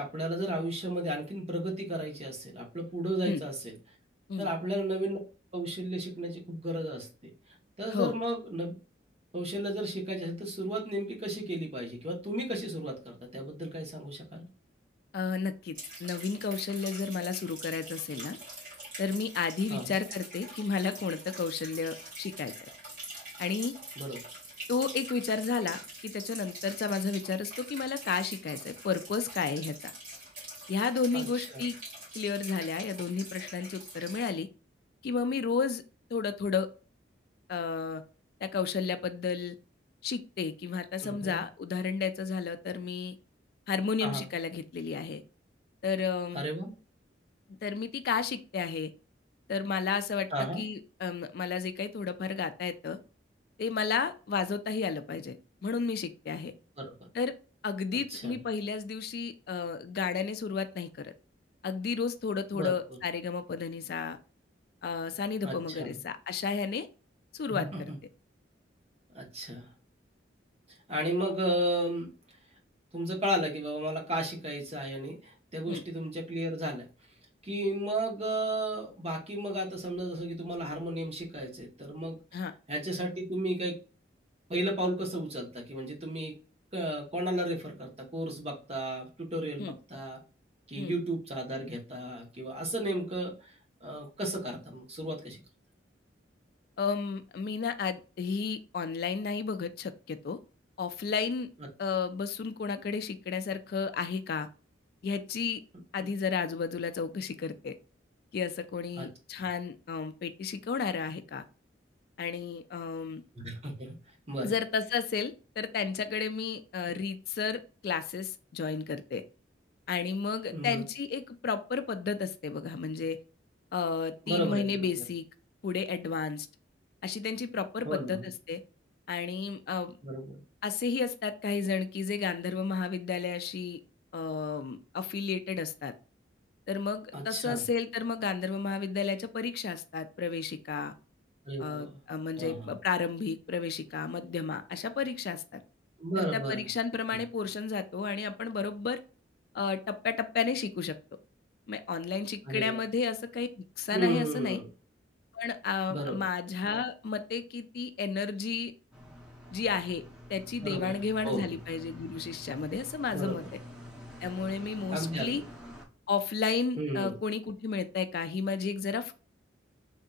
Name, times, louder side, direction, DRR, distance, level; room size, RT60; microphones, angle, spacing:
voice 1, 0.0-3.8 4.4-5.2 5.5-7.1 7.8-8.7 9.3-14.4 19.7-19.8 24.0-24.2 31.1-31.6 41.0-41.4 44.0-44.3 46.3-46.7 50.3-50.6 56.8-56.9 58.1-58.4 62.5-63.0 65.4-66.0 67.5-68.0 69.1-69.7 70.9-72.1 72.9-76.8 77.4-82.4 82.7-83.8 84.5-86.3 86.7-90.2 90.7-93.5 93.8-95.4 106.0-106.1 109.0-109.1 113.4-113.9 114.3-114.5 120.5-120.8 124.3-124.8 127.8-128.3 130.0-130.4 137.1-137.6 141.5-142.0 142.4-142.7 146.0-146.6 152.5-152.8 153.9-154.7 155.9-156.2 160.6-161.0 161.2-161.4 163.1-163.5 164.9-165.4 166.8-167.2, right 1 dB, 35° right, 0 dB, 1.0 m, -34 dB
voice 2, 15.1-18.4 19.0-22.7 23.4-23.7 24.7-29.9 30.7-31.8 32.1-34.5 35.0-35.8 36.1-36.7 37.5-38.0 38.4-39.6 40.0-43.1 43.7-45.2 45.8-46.4 47.6-48.9 49.5-53.0 53.6-55.4 55.6-56.5 57.1-57.3 57.6-61.1 61.6-64.2 64.8-66.9 67.3-67.9 75.7-75.8 82.3-82.5 89.6-89.7 90.8-91.0 96.8-100.4 100.8-101.5 101.8-104.5 105.0-105.6 105.9-107.8 108.3-111.4 112.2-113.2 114.4-119.2 119.9-123.2 123.7-125.3 125.6-126.5 127.0-128.6 129.1-130.0 130.6-133.8 134.1-135.9 136.7-140.9 141.6-145.6 146.2-149.0 149.5-151.0 151.7-154.6 155.3-158.7 159.5-160.0 160.3-163.6 164.2-165.4 166.1-169.1, left 5 dB, 55° left, 11 dB, 0.3 m, -32 dB
sound 1, 15.7-34.3, right 1 dB, 50° right, 1.7 m, -45 dB
sound 2, 158.9-165.9, equal, 5° right, 0.7 m, -48 dB
3.5 x 2.7 x 2.3 m, 0.35 s
head